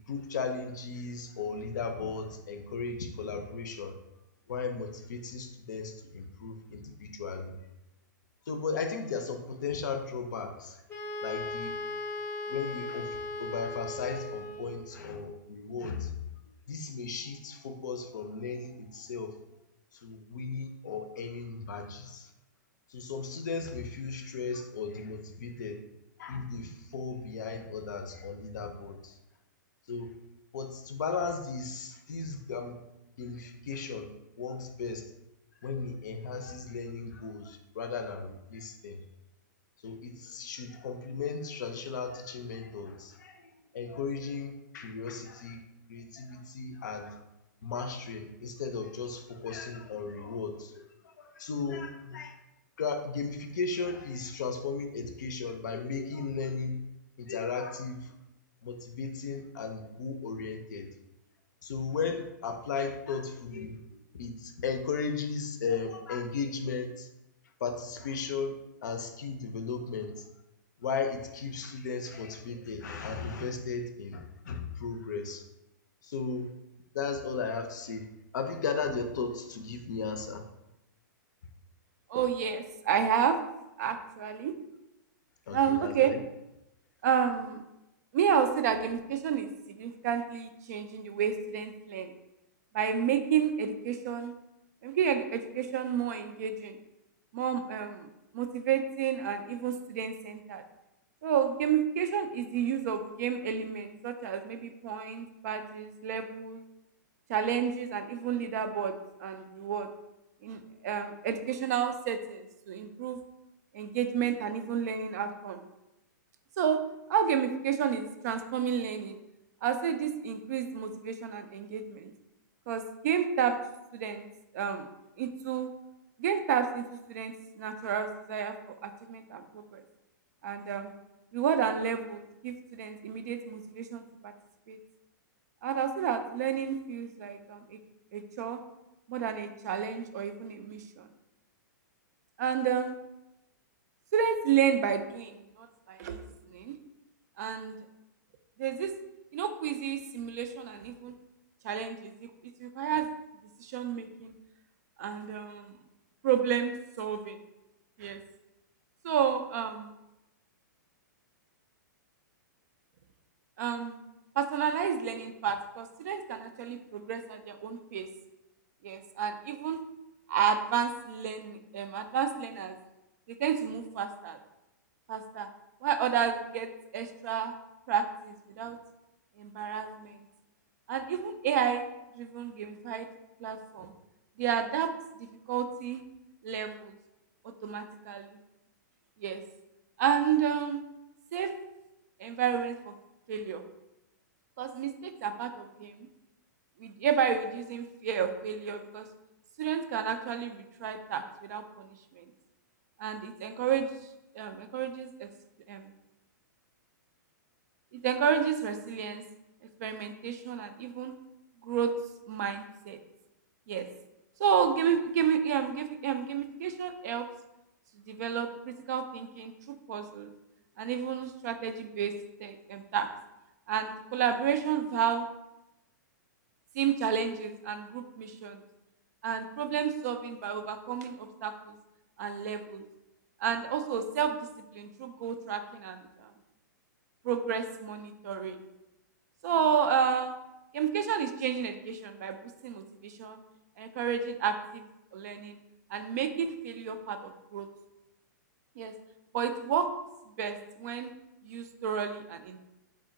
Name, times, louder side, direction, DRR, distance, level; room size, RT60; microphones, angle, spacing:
voice 1, 0.0-3.9 4.5-7.6 8.5-10.8 11.2-11.7 12.5-16.1 16.7-19.3 19.9-22.3 22.9-25.8 26.2-29.2 29.9-30.1 30.5-32.8 33.2-34.1 34.4-35.1 35.6-39.0 39.8-45.6 45.9-47.2 47.6-52.4 52.8-56.8 57.2-58.2 58.6-60.9 61.6-67.1 67.6-70.3 70.8-75.4 76.0-76.5 76.9-78.1 78.3-80.4 85.5-86.2, left 5 dB, 65° left, 7 dB, 0.5 m, -36 dB
Wind instrument woodwind instrument, 10.9-14.9, left 2 dB, 20° left, 0.6 m, -37 dB
voice 2, 82.1-83.4 83.8-84.5 85.5-86.1 87.0-87.6 88.1-92.1 92.7-94.3 94.8-96.8 97.3-98.1 98.3-100.6 101.2-106.6 107.3-109.9 110.4-113.2 113.7-115.6 116.6-116.8 117.1-119.2 119.6-122.1 122.7-123.6 123.9-124.3 124.5-124.9 125.2-125.7 126.2-129.8 130.4-130.9 131.3-134.3 134.7-134.8 135.6-137.8 138.1-138.6 139.1-141.1 142.4-142.9 144.1-146.8 147.4-147.8 148.6-148.9 149.3-151.1 151.6-152.3 152.6-153.1 153.6-154.3 155.0-155.7 156.2-157.4 158.0-158.2 159.0-159.9 163.6-164.0 164.4-168.1 168.8-169.8 170.3-172.8 173.3-174.4 175.1-175.5 175.8-177.5 177.9-178.8 179.4-180.2 180.9-181.9 182.1-183.1 183.4-183.9 184.4-184.9 185.2-186.0 186.4-186.9 187.4-188.4 189.2-189.4 190.0-190.8 191.3-191.5 192.2-192.9 193.3-193.6 194.6-196.1 196.8-199.1 199.6-202.3 203.0-203.9 204.3-205.3 205.7-205.9 207.9-209.2 209.8-211.1 211.6-211.9 212.3-213.0 213.7-213.9 214.4-217.3 218.0-220.3 220.8-222.1 222.4-223.1 223.7-225.3 226.7-228.6 229.2-231.8 232.2-232.8 233.4-236.3 237.2-238.6 239.4-240.4 240.7-242.4 242.6-243.4 243.8-245.6 245.9-247.7 248.8-248.9 249.3-249.9 250.4-251.1 251.4-252.6, right 8 dB, 55° right, 8 dB, 0.4 m, -31 dB
3.6 x 2.1 x 3.7 m, 0.92 s
hypercardioid pair, 115°, 10 cm